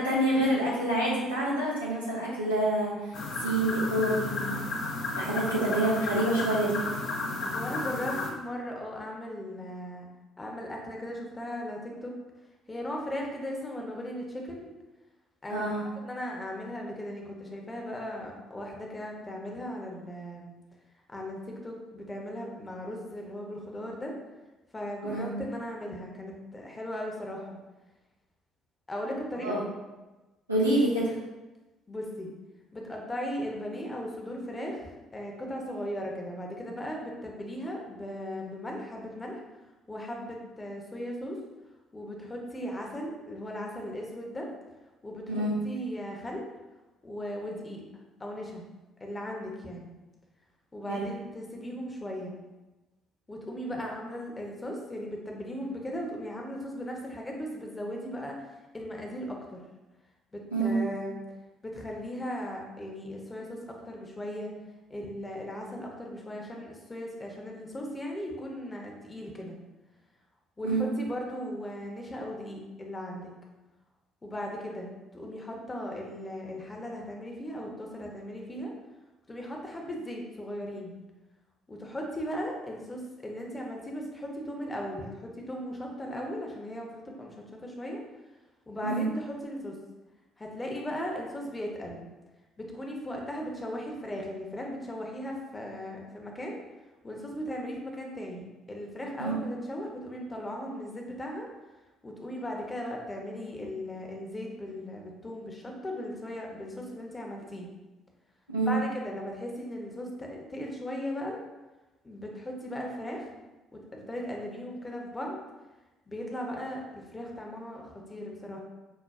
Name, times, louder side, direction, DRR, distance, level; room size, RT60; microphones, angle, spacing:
voice 1, 0.0-3.1 3.4-4.5 5.1-6.8 15.5-15.8 25.0-25.3 29.4-29.6 30.5-31.1 45.3-45.5 50.9-51.1 60.5-60.7 70.6-70.9 88.8-89.0 99.2-99.4 108.5-108.7, right 1 dB, 90° right, -8 dB, 0.8 m, -27 dB
sound 1, 3.1-8.3, left 3 dB, 60° left, 0.5 m, -33 dB
voice 2, 7.4-10.1 10.4-12.1 12.7-14.7 15.4-20.5 21.1-24.2 24.7-27.6 28.9-29.6 31.9-32.3 32.7-39.4 39.9-41.4 41.9-44.5 45.0-46.4 47.0-47.8 48.2-48.7 49.0-49.9 50.7-52.4 53.3-59.6 60.3-61.2 61.6-64.5 64.9-69.6 70.6-73.3 74.2-78.7 79.3-81.0 81.7-88.0 88.7-89.8 90.4-92.1 92.6-96.6 97.0-101.5 102.0-107.7 108.6-111.4 112.0-113.3 113.7-115.4 116.1-118.6, equal, 20° left, 0 dB, 0.8 m, -37 dB
5.3 x 2.2 x 2.4 m, 1.1 s
figure-of-eight pair, 50°, 0 cm